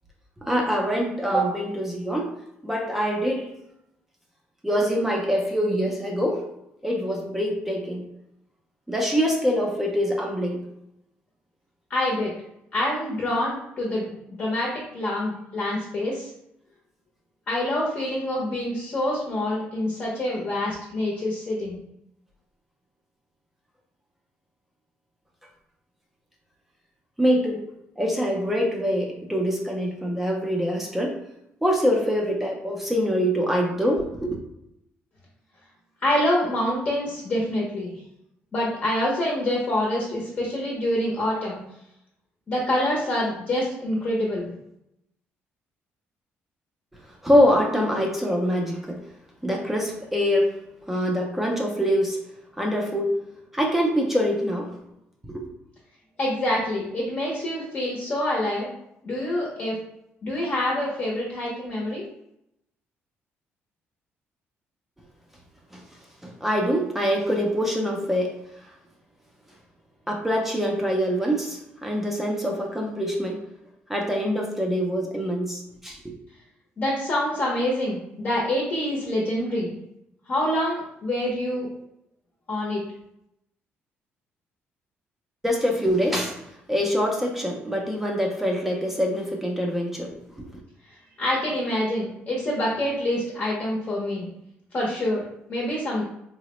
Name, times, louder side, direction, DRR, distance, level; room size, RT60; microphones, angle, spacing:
voice 1, 0.4-2.3 2.6-3.5 4.6-6.4 6.8-8.0 8.9-10.6 27.2-27.7 28.0-31.2 31.6-34.4 47.2-49.0 49.4-50.6 50.9-52.2 52.6-53.1 53.5-54.7 55.2-55.5 65.7-65.8 66.2-68.4 70.1-73.4 73.9-76.1 85.4-86.4 86.7-90.1 90.4-90.5, equal, 5° right, 0 dB, 0.4 m, -24 dB
voice 2, 11.9-12.3 12.7-16.3 17.5-21.8 36.0-37.9 38.5-41.6 42.5-44.5 56.2-58.7 59.0-59.8 60.2-62.0 76.8-79.8 80.3-81.7 82.5-82.8 91.2-94.3 94.7-96.0, left 1 dB, 35° left, -4 dB, 0.7 m, -26 dB
3.8 x 2.0 x 2.9 m, 0.81 s
cardioid pair, 165°, 4 cm